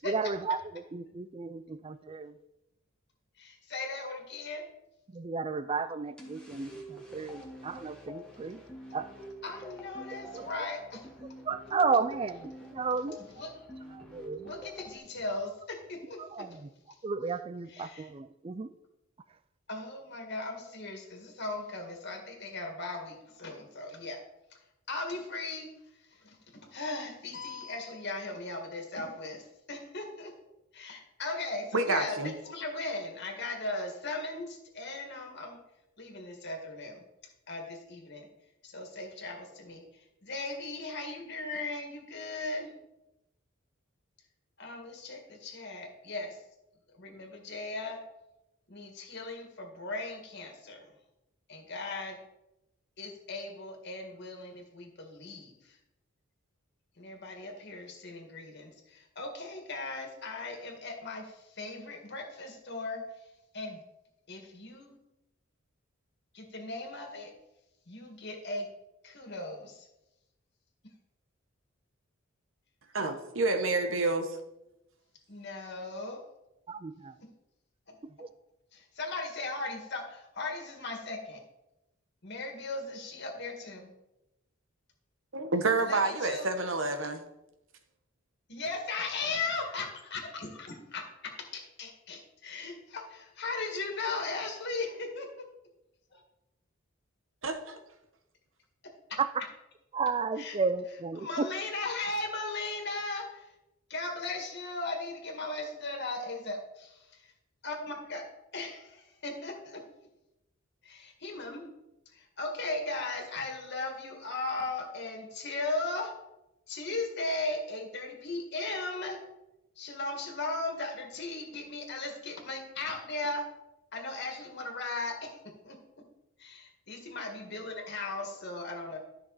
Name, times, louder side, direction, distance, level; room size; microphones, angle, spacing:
voice 1, 0.0-0.6 0.9-2.3 5.1-8.6 8.9-9.1 10.3-10.5 11.5-13.2 13.9-14.5 16.2-16.7 17.0-18.7 76.7-77.1 78.2-78.3 99.2-99.3 99.9-101.5, right 4 dB, 25° right, 0.4 m, -33 dB
voice 2, 3.4-4.6 9.4-11.1 13.4-13.5 14.4-16.2 16.5-16.6 17.7-18.1 19.7-24.2 24.9-25.7 26.2-30.3 30.7-32.2 32.5-35.6 36.0-37.0 37.5-38.3 38.6-42.7 44.6-46.4 46.9-48.0 48.7-50.9 51.5-52.2 53.0-55.8 57.0-63.0 63.5-63.8 64.3-65.0 66.3-67.3 67.9-68.7 69.0-69.9 73.0-73.1 75.3-76.2 77.9-78.0 78.7-81.4 82.2-83.9 85.8-86.5 88.5-89.9 90.1-95.3 99.1-99.2 100.4-100.6 101.2-103.5 103.9-107.1 107.6-108.2 108.5-109.8 110.8-111.6 112.1-116.1 116.7-119.2 119.8-123.4 123.9-125.8 126.4-129.0, left 2 dB, 55° left, 2.1 m, -37 dB
sound 1, 6.2-15.0, equal, 5° left, 1.6 m, -47 dB
voice 3, 31.7-32.3 72.9-74.4 85.3-87.2 97.4-97.8, right 3 dB, 70° right, 1.2 m, -29 dB
13.5 x 6.0 x 4.2 m
head